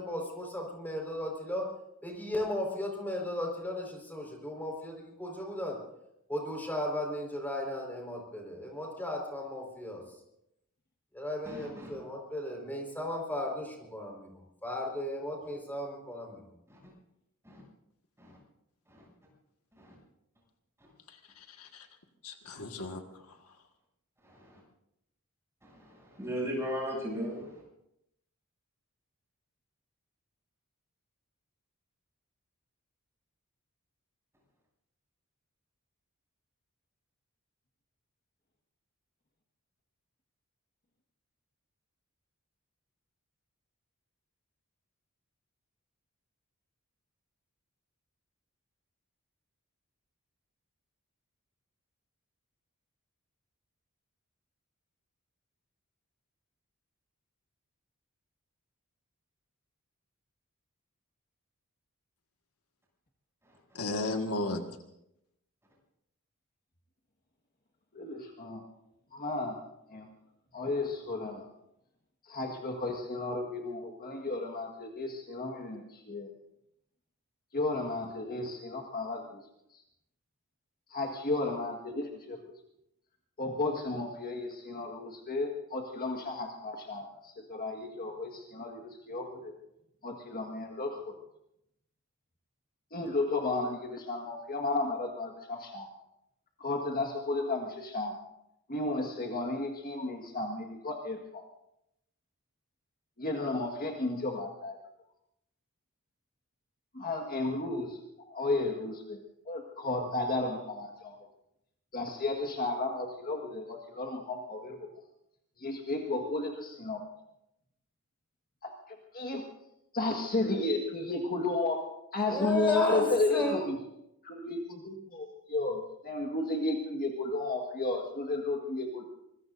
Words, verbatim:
بازپرس هم تو مرداد آتیلا بگی یه مافیا تو مرداد آتیلا نشسته باشه، دو مافیا دیگه کجا بودن با دو شهروند اینجا رای ندن عماد بره؟ عماد که حتما مافیاست. یه رای بدید امروز عماد بره. میثم هم فرداش میکنم بیرون، فردا عماد میثم هم میکنم بیرون. ندی به من آتیلا عماد بلش کنم. من آقای سلام تک بخوای سینا رو بیرون بکنی، یار منطقی سینا میدونی کیه؟ یار منطقی سینا فقط روزبه‌ست. تک یار منطقیش میشه روزبه. با باکس مافیایی سینا روزبه آتیلا میشه حتما شهروند. ستاره یک آقای سینا دیروز کیا بوده؟ آتیلا، مهرداد، خودت. این دوتا با هم دیگه بشن مافیا، منم برات باید بشم شهر. کارت دست خودت هم میشه شهر. میمونه سگانه یکی میثم، ملیکا، عرفان. یه دونه مافیا اینجا باید داریم. من امروز آقای روزبه کار بده رو میخوام انجام بدم. وصیت شهروند آتیلا بوده، آتیلا رو میخوام کاور بکنم. یک به یک با خودت و سینا بود. دیگه بس دیگه تو یک و دو از معارفه داری اینو میگی. تو یک و دو مافیاست. نمی روز یک تو یک و دو مافیاست. روز دو تو یک و دو.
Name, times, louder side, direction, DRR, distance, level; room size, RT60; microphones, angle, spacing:
voice 1, 0.0-1.7 2.0-5.8 6.3-10.0 11.1-16.4 122.3-123.6, left 1 dB, 10° left, 1 dB, 4.6 m, -35 dB
voice 2, 11.5-11.9 16.7-16.8 17.4-17.6 18.2-18.3 18.9-19.0 19.8-19.9 24.2-24.6 25.6-27.6, equal, 10° right, -3 dB, 7.6 m, -37 dB
voice 3, 21.1-21.9 22.2-23.4 63.7-64.6, left 2 dB, 80° left, 4 dB, 1.7 m, -35 dB
voice 4, 67.9-68.6 69.1-69.6 69.9-70.1 70.5-71.5 72.3-76.3 77.5-79.4 80.9-82.5 83.4-89.5 90.0-91.1 92.9-95.9 96.6-98.1 98.7-101.4 103.2-104.8 106.9-108.0 108.3-109.2 109.5-111.2 111.9-114.9 115.6-117.0 118.6-118.7 119.1-119.4 119.9-121.8 122.1-123.8 124.2-129.0, left 2 dB, 40° left, 2 dB, 1.6 m, -33 dB
25.0 x 21.0 x 2.6 m, 0.81 s
head